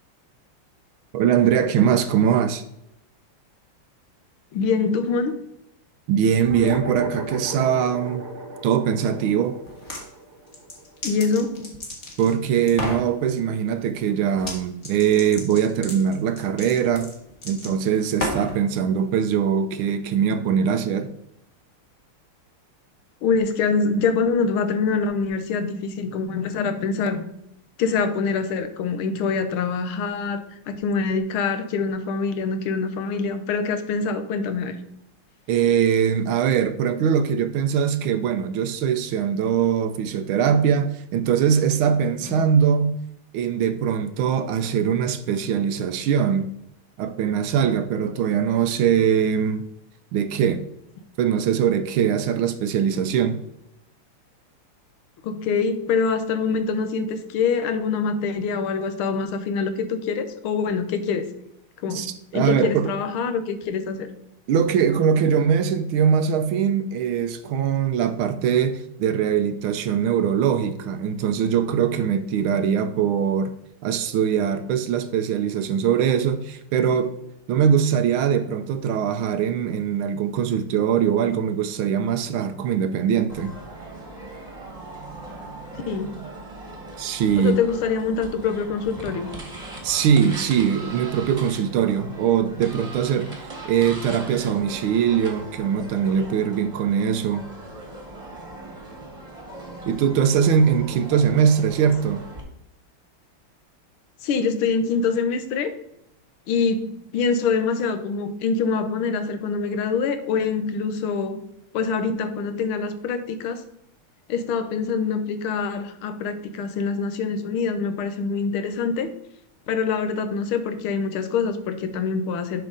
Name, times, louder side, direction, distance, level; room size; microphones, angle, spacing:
voice 1, 1.1-2.6 6.1-8.2 8.6-9.6 12.2-17.1 17.4-21.1 35.5-43.0 43.3-46.5 47.0-49.6 50.1-50.7 51.2-53.4 61.9-62.9 64.5-73.5 73.8-77.1 77.5-83.5 87.0-87.5 89.8-97.5 99.9-102.2, right 8 dB, 75° right, 1.4 m, -22 dB
voice 2, 4.5-5.4 11.0-11.8 23.2-27.3 27.8-34.8 42.3-42.4 55.2-61.3 61.8-62.1 62.3-64.1 85.9-86.3 87.4-89.3 104.2-105.7 106.5-111.4 111.7-113.6 114.3-119.1 119.7-122.6, left 5 dB, 75° left, 1.7 m, -25 dB
sound 1, 6.4-11.3, right 1 dB, 55° right, 1.4 m, -34 dB
sound 2, 9.7-10.0 10.5-12.3 12.7-13.1 14.4-14.6 14.8-18.6, left 1 dB, 35° left, 1.8 m, -32 dB
sound 3, 83.3-102.4, right 2 dB, 20° right, 1.3 m, -39 dB
7.4 x 5.7 x 3.8 m
omnidirectional pair, 2.4 m